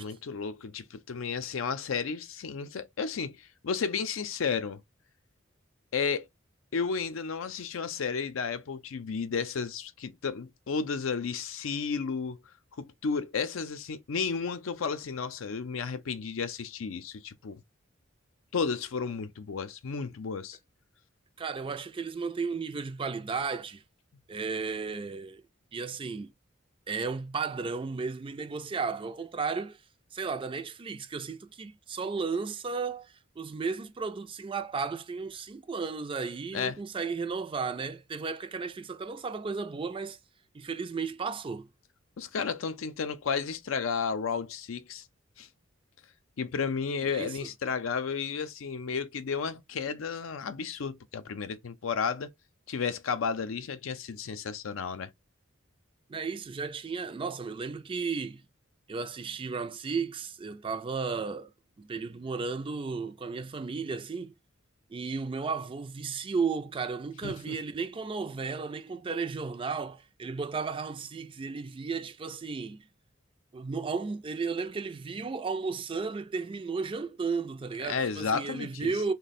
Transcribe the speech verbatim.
Muito louco, tipo, também, assim, é uma série, sim, assim, vou ser bem sincero, é, eu ainda não assisti uma série da Apple T V, dessas que todas ali, Silo, Ruptura, essas, assim, nenhuma que eu falo assim, nossa, eu me arrependi de assistir isso, tipo, todas foram muito boas, muito boas. Cara, eu acho que eles mantêm um nível de qualidade é, e assim é um padrão mesmo inegociável. Ao contrário, sei lá, da Netflix, que eu sinto que só lança os mesmos produtos enlatados tem uns cinco anos aí e não É. consegue renovar, né? Teve uma época que a Netflix até lançava coisa boa, mas infelizmente passou. Os caras estão tentando quase estragar a Round Six, que pra mim era Isso. estragável e assim, meio que deu uma queda absurda, porque a primeira temporada tivesse acabado ali já tinha sido sensacional, né? Não é isso, já tinha. Nossa, eu lembro que eu assisti Round Six, eu tava um período morando com a minha família, assim, e o meu avô viciou, cara. Eu nunca vi ele nem com novela, nem com telejornal. Ele botava Round Six e ele via, tipo assim. no- alm- ele, eu lembro que ele viu almoçando e terminou jantando, tá ligado? É Tipo assim, ele exatamente isso. viu.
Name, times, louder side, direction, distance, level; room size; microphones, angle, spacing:
voice 1, 0.0-4.8 5.9-6.3 6.7-12.4 12.8-17.6 18.5-20.6 36.5-36.8 42.2-45.0 45.4-45.5 46.4-52.3 52.7-55.1 67.2-67.6 77.8-78.9, left 5 dB, 80° left, 0.5 m, -33 dB
voice 2, 21.4-23.8 24.3-25.4 25.7-26.3 26.9-29.8 30.1-40.2 40.5-41.7 47.0-47.5 56.1-58.4 58.9-61.5 61.8-64.3 64.9-72.8 73.5-79.1, right 4 dB, 25° right, 0.4 m, -34 dB
3.1 x 2.2 x 4.1 m
head